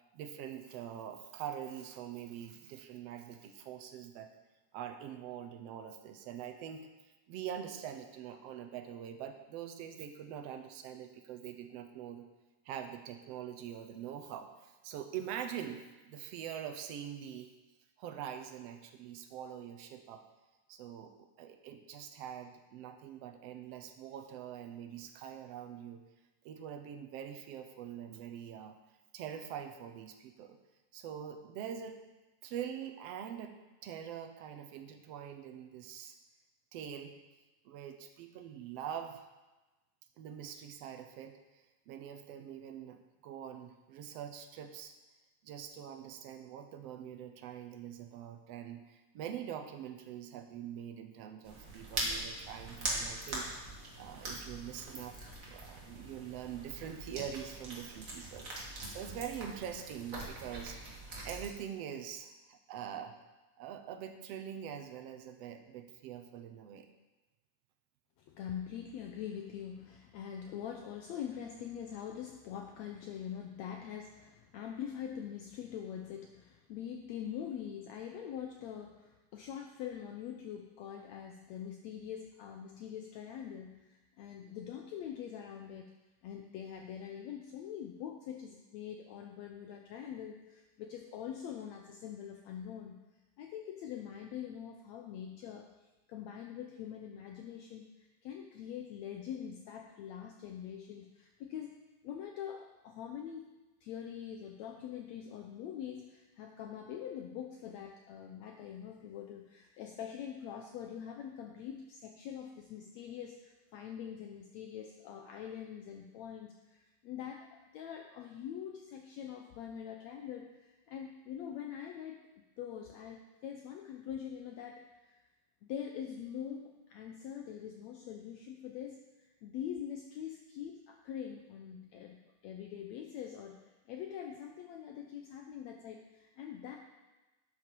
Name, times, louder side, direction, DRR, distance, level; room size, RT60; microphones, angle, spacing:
voice 1, 0.0-4.3 4.7-6.9 7.3-12.3 12.6-17.5 18.0-20.2 20.7-26.0 26.4-28.8 29.1-30.6 30.9-32.0 32.4-36.1 36.7-37.2 37.6-39.2 40.2-41.4 41.9-44.9 45.4-53.5 54.0-55.2 55.5-60.8 61.2-63.1 63.6-66.9, right 9 dB, 70° right, 7 dB, 1.6 m, -44 dB
sound 1, 51.4-61.5, right 2 dB, 30° right, 2.0 m, -42 dB
voice 2, 68.3-93.0 93.4-95.7 96.1-101.8 102.0-103.5 103.8-122.2 122.6-125.2 125.7-133.6 133.9-136.8, left 9 dB, 75° left, 3 dB, 1.8 m, -44 dB
12.0 x 8.4 x 4.6 m, 1.1 s
omnidirectional pair, 3.6 m